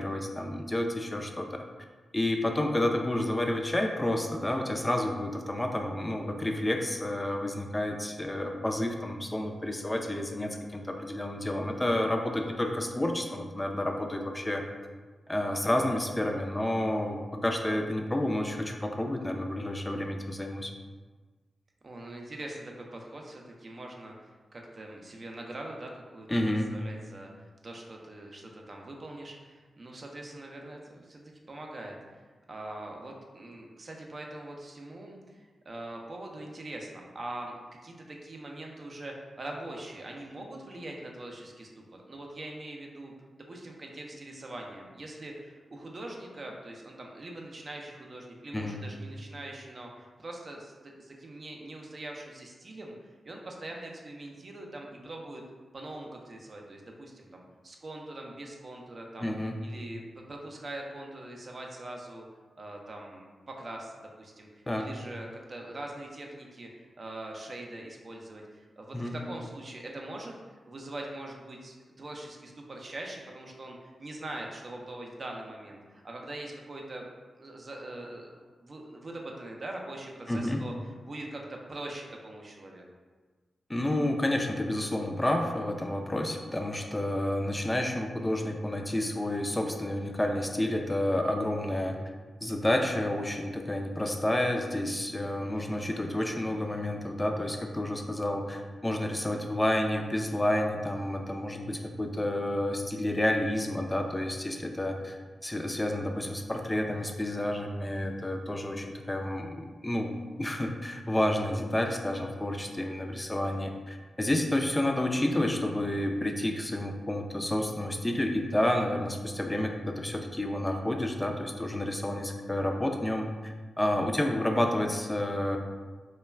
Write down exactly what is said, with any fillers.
там, делать еще что-то. И потом, когда ты будешь заваривать чай просто, да, у тебя сразу будет автоматом, ну, как рефлекс э, возникать э, позыв, там, условно, порисовать или заняться каким-то определенным делом. Это работает не только с творчеством, это, наверное, работает вообще э, с разными сферами, но пока что я это не пробовал, но очень хочу попробовать, наверное, в ближайшее время этим займусь. О, ну интересный такой подход. Все-таки можно как-то м, себе награду, да, какую-то Мгм. представлять за то, что ты что-то там выполнишь. Ну, соответственно, наверное, это все-таки помогает. А, вот, м, кстати, по этому вот всему э, поводу интересно. А какие-то такие моменты уже рабочие, они могут влиять на творческий ступор? Ну вот я имею в виду, допустим, в контексте рисования. Если у художника, то есть он там либо начинающий художник, либо уже даже Мгм. не начинающий, но просто с, та- с таким не, не устоявшимся стилем, и он постоянно экспериментирует там и пробует по-новому как-то рисовать. То есть, допустим, там с контуром, без контура, там, Мгм. или п- пропуская контур, рисовать сразу э, там покрас, допустим, или Так. же как-то разные техники э, шейда использовать. Вот в Мгм. таком случае это может вызывать, может быть, творческий ступор чаще, потому что он не знает, что попробовать в данный момент. А когда есть какой-то э, за- э, вы- выработанный, да, рабочий процесс, то Мгм. будет как-то проще такому человеку. Ну, конечно, ты, безусловно, прав в этом вопросе, потому что начинающему художнику найти свой собственный уникальный стиль– это огромная задача, очень такая непростая. Здесь э, нужно учитывать очень много моментов, да, то есть, как ты уже сказал, можно рисовать в лайне, в безлайне, там это может быть какой-то стиль реализма, да, то есть, если это свя- связано, допустим, с портретами, с пейзажами, это тоже очень такая, м, ну, важная деталь, скажем, в творчестве, именно в рисовании. Здесь это все надо учитывать, чтобы прийти к своему какому-то собственному стилю. И да, наверное, спустя время, когда ты все-таки его находишь, да, то есть ты уже нарисовал несколько работ в нем, а, у тебя вырабатывается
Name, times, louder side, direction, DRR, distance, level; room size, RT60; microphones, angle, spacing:
voice 1, 0.0-1.6 2.1-14.6 15.3-20.7 26.3-26.7 48.5-48.8 59.2-59.6 64.7-64.9 68.9-69.2 80.3-80.6 83.7-92.0 92.4-110.1 110.4-125.6, left 1 dB, 20° left, 3 dB, 0.3 m, -30 dB
voice 2, 21.8-32.0 32.5-37.5 37.8-43.1 43.4-52.9 53.2-55.4 55.7-59.3 59.6-62.2 62.6-77.1 77.4-80.7 81.1-82.8 95.4-95.9, right 1 dB, 50° right, 0 dB, 0.4 m, -43 dB
2.2 x 2.2 x 3.2 m, 1.4 s
supercardioid pair, 45°, 0 cm